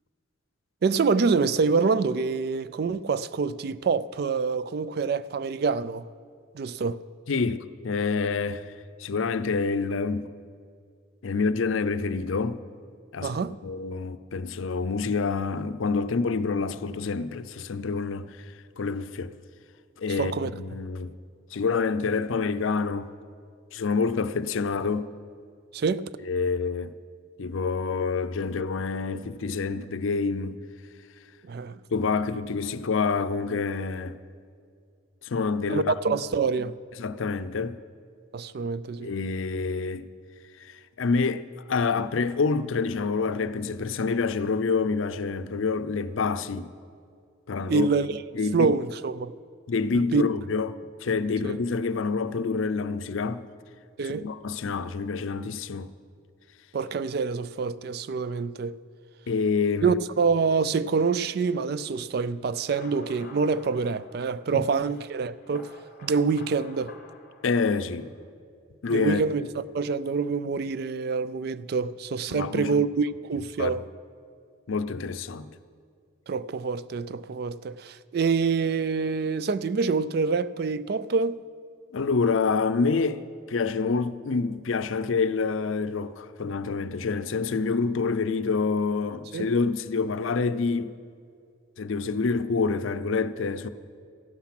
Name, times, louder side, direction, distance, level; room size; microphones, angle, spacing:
voice 1, 0.8-6.1 6.5-7.0 13.2-13.6 20.1-20.6 25.7-26.1 31.4-31.8 35.7-36.8 38.3-39.1 47.7-48.2 48.5-49.4 49.9-50.2 51.4-51.6 54.0-54.3 56.7-58.8 59.8-67.0 68.9-73.8 76.3-81.4 89.3-89.5, right 5 dB, 50° right, 0.3 m, -26 dB
voice 2, 7.3-7.6 7.8-8.6 9.0-10.3 11.2-12.6 13.1-13.3 13.6-18.4 18.8-19.3 20.0-21.2 21.5-23.1 23.7-25.1 26.3-26.9 27.4-30.6 31.9-34.2 35.2-35.9 37.0-37.8 39.0-40.1 40.6-46.7 47.5-47.9 48.4-48.7 49.7-50.7 51.0-53.4 54.1-55.9 59.3-60.0 64.5-64.6 67.4-68.1 68.8-69.2 72.3-72.7 73.6-73.7 74.7-75.5 81.9-83.2 83.5-90.9 91.8-93.7, left 4 dB, 80° left, 0.5 m, -27 dB
sound 1, 62.5-68.3, left 3 dB, 45° left, 0.9 m, -51 dB
14.5 x 11.5 x 5.9 m
head